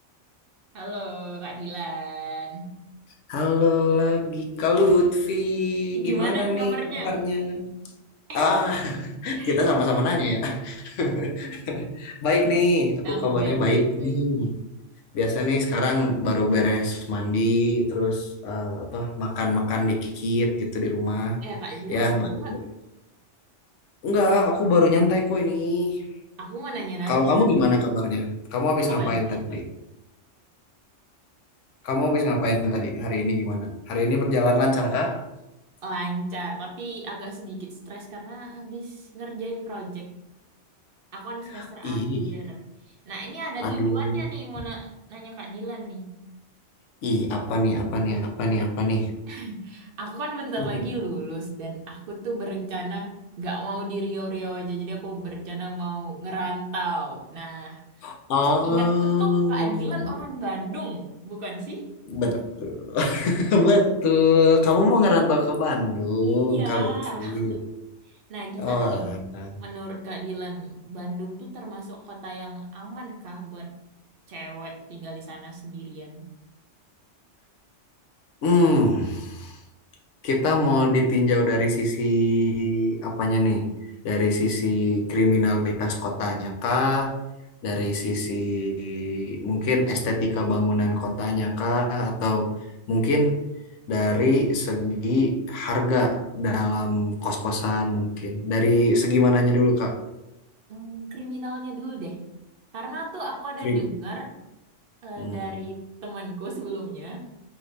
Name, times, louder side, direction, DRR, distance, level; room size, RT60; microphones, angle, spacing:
voice 1, 0.7-2.8 5.9-7.2 8.3-8.5 9.4-9.6 13.0-14.2 21.4-22.5 26.4-27.5 28.8-29.6 35.8-40.1 41.1-46.1 49.3-57.8 58.6-61.8 66.2-67.6 68.0-69.1 69.6-73.7 74.3-76.2 100.7-102.2 102.7-104.3 105.0-107.2, right 2 dB, 60° right, 1 dB, 0.7 m, -34 dB
voice 2, 3.3-6.7 7.0-7.7 8.3-14.5 15.1-21.4 21.9-22.6 24.0-26.0 27.1-29.7 31.8-35.3 41.5-42.3 43.6-44.2 47.0-49.1 50.6-50.7 58.0-60.2 62.1-66.9 67.2-67.6 68.6-69.5 78.4-79.6 80.2-83.7 84.0-87.2 87.6-92.5 92.9-93.4 93.9-100.0 103.6-103.9 105.2-105.5, left 2 dB, 80° left, 1 dB, 1.0 m, -23 dB
2.9 x 2.5 x 3.1 m, 0.94 s
omnidirectional pair, 1.2 m